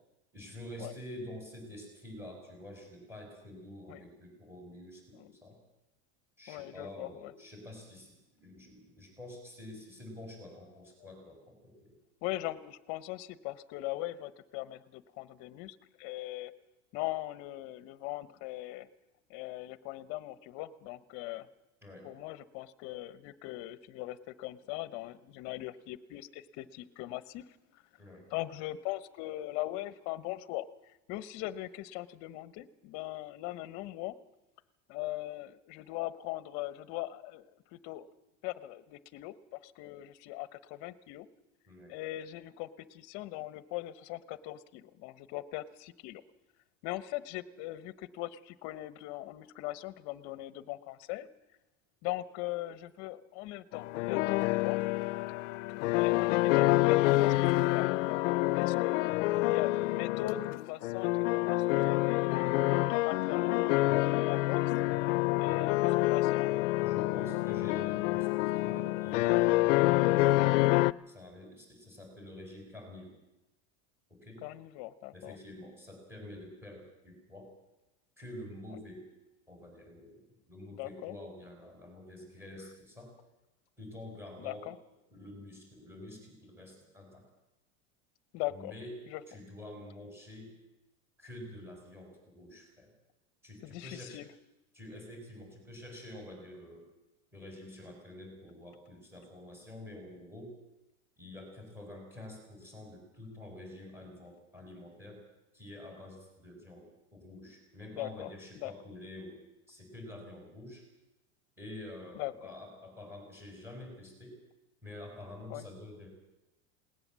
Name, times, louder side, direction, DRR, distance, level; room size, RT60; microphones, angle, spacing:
voice 1, 0.3-5.6 6.4-12.0 21.8-22.1 28.0-28.4 41.7-42.0 65.4-65.8 66.8-70.7 71.1-73.2 74.1-74.4 75.1-77.5 78.2-79.0 79.5-83.1 83.8-84.7 85.1-87.2 88.5-89.0 89.3-90.5 91.2-92.9 93.4-94.2 94.7-96.9 97.3-100.6 101.2-105.2 105.5-109.4 109.7-110.8 111.6-114.4 114.8-116.1, left 1 dB, 5° right, 2 dB, 5.9 m, -48 dB
voice 2, 6.5-7.3 11.0-11.1 12.2-16.5 16.9-18.9 19.3-21.5 22.0-27.8 28.3-34.1 34.9-38.1 38.4-41.3 41.9-46.2 46.8-51.3 52.0-54.8 55.7-58.3 58.5-59.0 59.4-64.7 65.4-66.5 74.4-75.4 80.7-81.2 84.4-84.8 88.3-88.7 89.1-89.2 93.6-94.3 107.9-108.3 108.6-108.7 112.1-112.5 115.5-115.6, left 16 dB, 45° left, 16 dB, 1.0 m, -40 dB
sound 1, 53.7-70.9, left 19 dB, 80° left, 0.7 m, -27 dB
20.5 x 18.5 x 7.5 m, 0.98 s
supercardioid pair, 170°, 37 cm